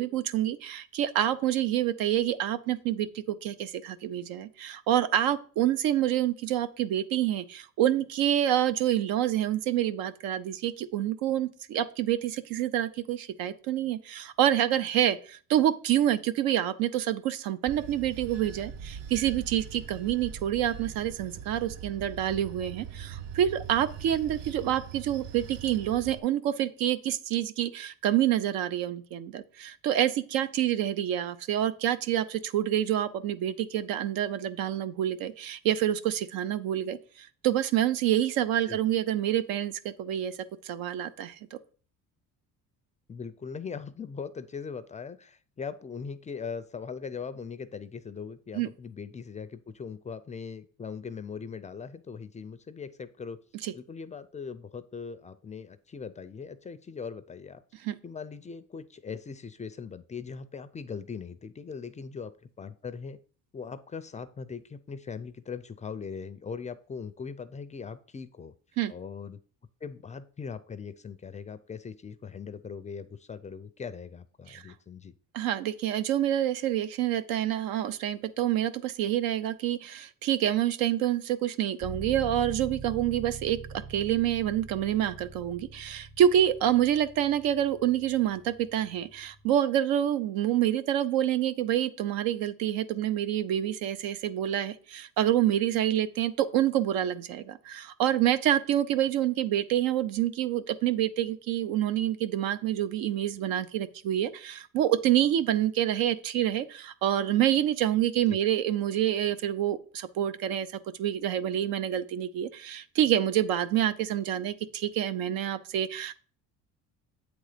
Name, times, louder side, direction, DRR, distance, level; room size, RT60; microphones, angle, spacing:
voice 1, 0.0-40.4 40.6-41.6 48.5-48.7 53.6-53.7 57.8-58.0 68.8-68.9 74.5-74.6 75.3-83.6 83.9-116.1, right 11 dB, 85° right, 13 dB, 0.7 m, -27 dB
Bell / Train, 17.7-26.2, right 7 dB, 50° right, 0.6 m, -42 dB
voice 2, 43.1-53.4 53.7-57.6 58.0-62.3 62.6-63.2 63.5-68.5 68.9-69.4 69.8-75.1 108.3-108.4, left 5 dB, 20° left, 13 dB, 0.4 m, -40 dB
sound 1, 81.8-89.6, right 4 dB, 25° right, 1.0 m, -44 dB
8.1 x 3.9 x 4.9 m, 0.42 s
cardioid pair, 115°, 35 cm